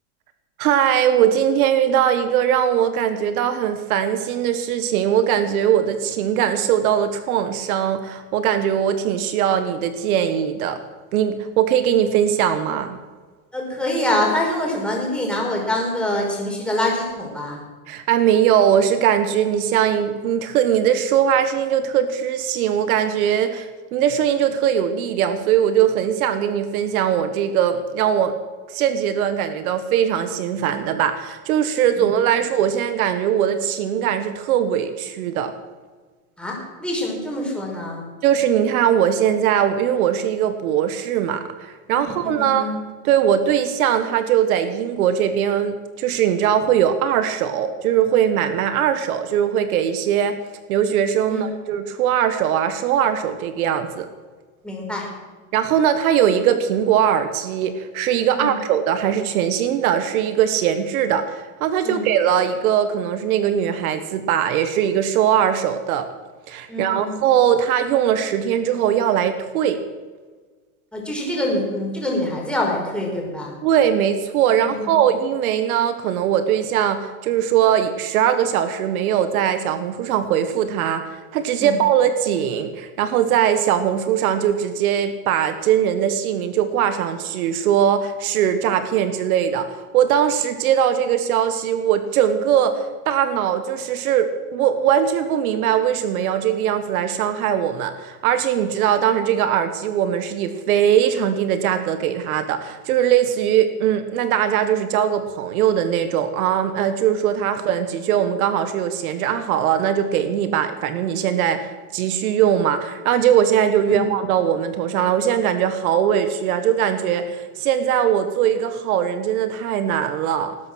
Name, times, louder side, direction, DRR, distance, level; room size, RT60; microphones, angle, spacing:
voice 1, 0.6-10.8 11.1-13.0 17.9-28.3 28.7-35.5 38.2-42.6 43.0-50.4 50.7-54.1 55.5-66.1 66.5-69.8 73.6-120.5, right 9 dB, 75° right, 9 dB, 1.5 m, -20 dB
voice 2, 13.5-17.6 32.0-32.1 36.4-38.0 42.0-42.8 51.3-51.5 54.6-55.1 58.4-58.5 61.8-62.0 66.7-67.1 70.9-73.5 74.6-74.9 81.6-81.8 113.8-114.1, left 1 dB, ahead, -2 dB, 5.3 m, -25 dB
19.0 x 10.5 x 6.4 m, 1.4 s
supercardioid pair, 130°, 44 cm